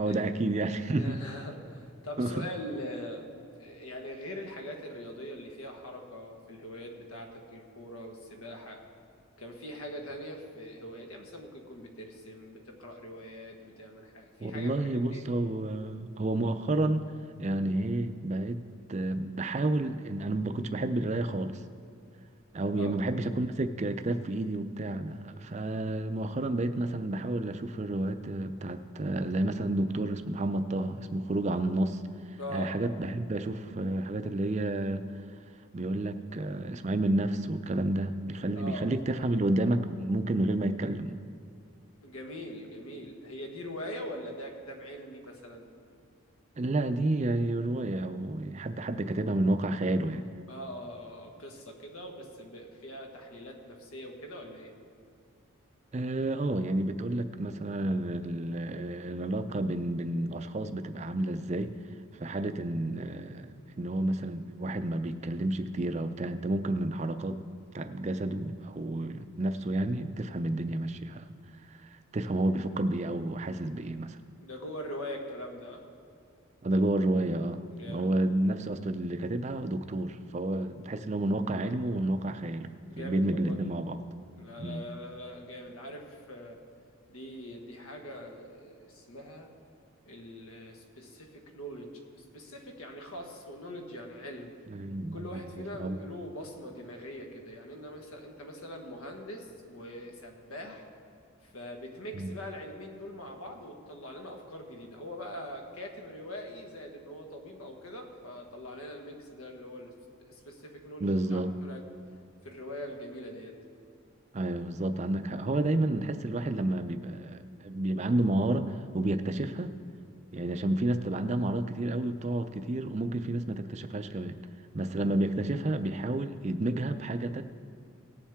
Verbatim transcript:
هو ده اكيد يعني. طب سؤال، آه، يعني غير الحاجات الرياضية اللي فيها حركة في الهوايات بتاعتك، الكورة والسباحة، كان في حاجة تانية في هوايات؟ يعني مثلا ممكن تكون بترسم، بتقرأ روايات، بتعمل حاجة في حاجة من والله الحاجات بص، دي؟ هو هو مؤخرا يعني ايه بقيت بحاول ان انا ما كنتش بحب القرايه خالص، او يعني ما اه. بحبش اكون ماسك كتاب في ايدي وبتاع. فمؤخرا بقيت مثلا بحاول اشوف الروايات بتاعت زي مثلا دكتور اسمه محمد طه، اسمه خروج عن النص. آه، اه. حاجات بحب اشوف، حاجات اللي هي بيقول لك اسماعيل من النفس والكلام ده، بيخلي اه. بيخليك تفهم اللي قدامك ممكن من غير ما يتكلم. جميل جميل. هي دي رواية ولا ده كتاب علمي مثلا؟ لا دي يعني رواية، أو حد حد كاتبها من واقع خياله يعني. اه. آه، آه، قصة كده بس ب- فيها تحليلات نفسية وكده ولا ايه؟ اه آه، يعني بتقول لك مثلا ال- العلاقة بين بين الأشخاص بتبقى عاملة ازاي في حالة إن آه، إن هو مثلا واحد ما بيتكلمش كتير أو بتاع، أنت ممكن من حركات بتاعت جسده أو نفسه يعني تفهم الدنيا ماشية، تفهم هو بيفكر بإيه أو حاسس بإيه مثلا. ده جوه الرواية الكلام ده ها؟ وده جوه الرواية اه، هو جامد. نفس أصل اللي كاتبها دكتور، فهو تحس إن هو من واقع علمه ومن واقع خياله، جامد بيدمج والله. الاتنين مع بعض. لا لا مم. لا لا لا، جامد. عارف، آه، دي دي حاجة اسمها ال specific knowledge. specific يعني خاص، و knowledge يعني علم. كل واحد أيوة، فينا تفهم. له بصمة دماغية كده. يعني انت مثلا انت مثلا مهندس وسباح، فبتميكس بقى مم. العلمين دول مع بعض وتطلع لنا افكار جديدة. هو بقى كاتب روائي زائد ان هو طبيب او كده، فطلع لنا الميكس ده اللي هو ال specific knowledge بتاعته بالظبط. طلعت في الرواية الجميلة ديت. ايوه بالظبط، عندك حق. هو دايما تحس الواحد لما بيبقى بيبقى عنده مهارة وبيكتشفها، يعني عشان في ناس تبقى عندها مهارات كتير قوي بتقعد كتير، وممكن في ناس ما تكتشفهاش كمان، بس لما بيكتشفها بيحاول يدمجها بحاجة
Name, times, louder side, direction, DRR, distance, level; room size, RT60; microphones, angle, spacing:
voice 1, 0.0-1.2 2.2-2.5 14.4-17.0 17.4-18.6 18.9-21.6 22.5-32.0 32.3-35.0 35.7-41.2 46.6-50.3 55.9-61.7 62.2-63.5 63.8-67.4 67.7-71.3 71.7-74.2 76.6-77.6 77.9-82.7 83.0-84.0 84.6-84.8 94.7-96.0 102.1-102.3 111.0-111.5 114.3-119.7 120.3-124.3 124.7-127.4, right 2 dB, 30° right, 9 dB, 0.4 m, -30 dB
voice 2, 0.9-3.2 3.6-8.8 9.4-15.2 22.8-22.9 32.4-32.7 38.6-38.9 42.0-45.7 50.5-54.7 74.4-75.8 77.7-78.4 82.9-83.6 84.4-86.6 87.1-89.5 90.1-94.5 95.1-100.9 101.4-109.9 110.2-111.8 112.4-113.5, equal, 85° left, 2 dB, 1.4 m, -42 dB
18.0 x 7.2 x 3.6 m, 2.2 s
head